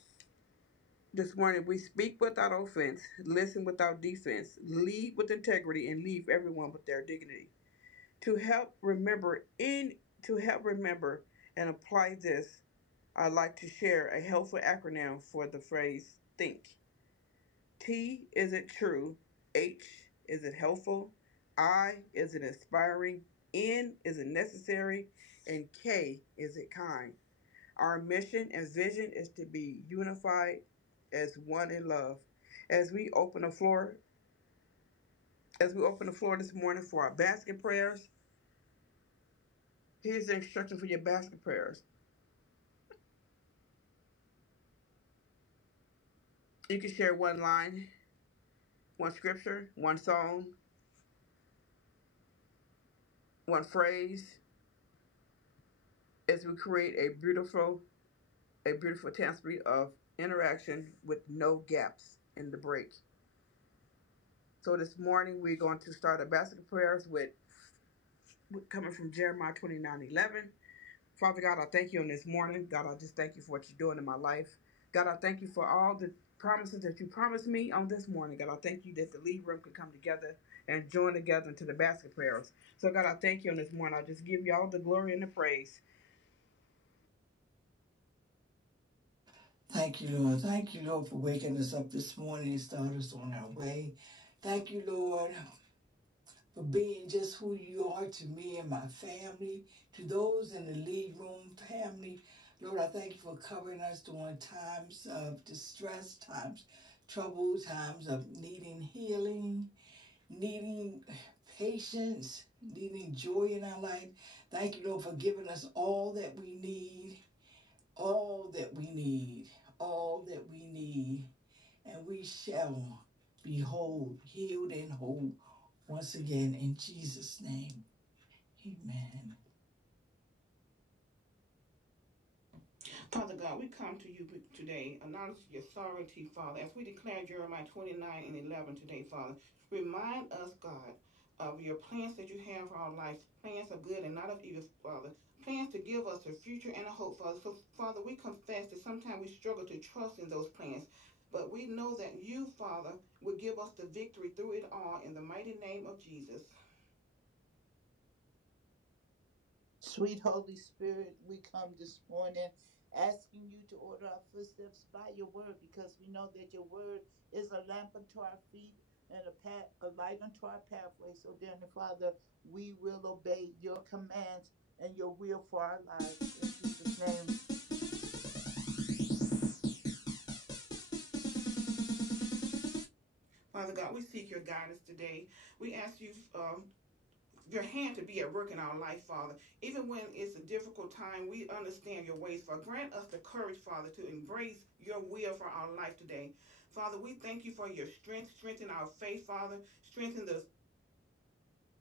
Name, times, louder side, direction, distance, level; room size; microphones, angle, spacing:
voice 1, 1.1-7.5 8.2-10.0 10.2-11.2 11.6-12.5 13.2-16.0 16.4-16.6 17.8-19.2 19.5-20.0 20.3-21.1 21.6-23.2 23.5-25.0 25.5-27.1 27.8-30.6 31.1-32.2 32.5-34.0 35.6-38.1 40.0-41.8 46.7-47.9 49.0-50.5 53.5-54.4 56.3-57.8 58.6-59.9 60.2-61.9 62.4-62.9 64.6-67.3 68.5-74.5 74.9-76.1 76.4-82.5 82.8-85.7, left 6 dB, 65° left, 0.4 m, -34 dB
voice 2, 89.3-95.6 96.3-117.6 118.0-123.0 123.4-127.8 128.6-129.4, equal, 25° right, 0.7 m, -39 dB
voice 3, 132.5-140.9 141.4-156.7 183.5-186.7 187.4-200.5, right 1 dB, 40° right, 1.2 m, -43 dB
voice 4, 159.8-162.5 162.9-167.0 167.3-168.7 169.1-172.1 172.4-174.4 174.8-177.3, right 3 dB, 90° right, 0.5 m, -42 dB
sound 1, 176.0-182.8, right 2 dB, 20° left, 0.9 m, -37 dB
3.7 x 2.3 x 2.5 m
head